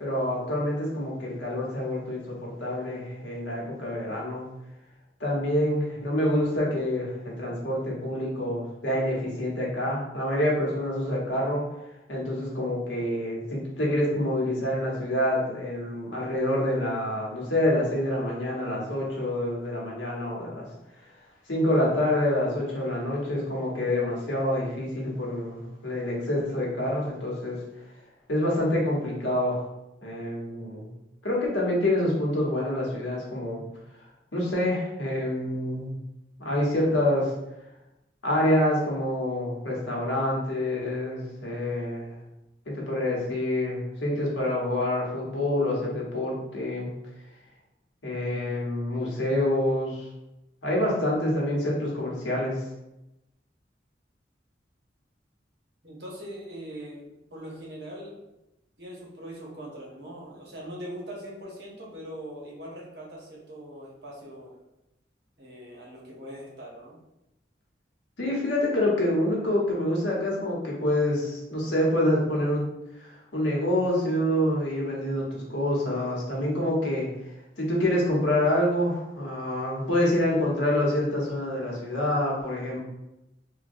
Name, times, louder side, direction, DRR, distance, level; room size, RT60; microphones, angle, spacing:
voice 1, 0.0-4.5 5.2-11.6 12.1-20.7 21.5-27.8 28.3-29.6 30.0-30.9 31.2-33.6 34.3-35.9 36.4-37.3 38.2-42.2 42.7-46.9 48.0-50.0 50.6-52.6 68.2-72.7 73.0-82.8, left 1 dB, 85° left, -3 dB, 1.0 m, -27 dB
voice 2, 55.8-58.2 58.8-64.6 65.4-67.0, equal, 70° right, -3 dB, 1.0 m, -41 dB
3.8 x 2.2 x 2.6 m, 0.91 s
head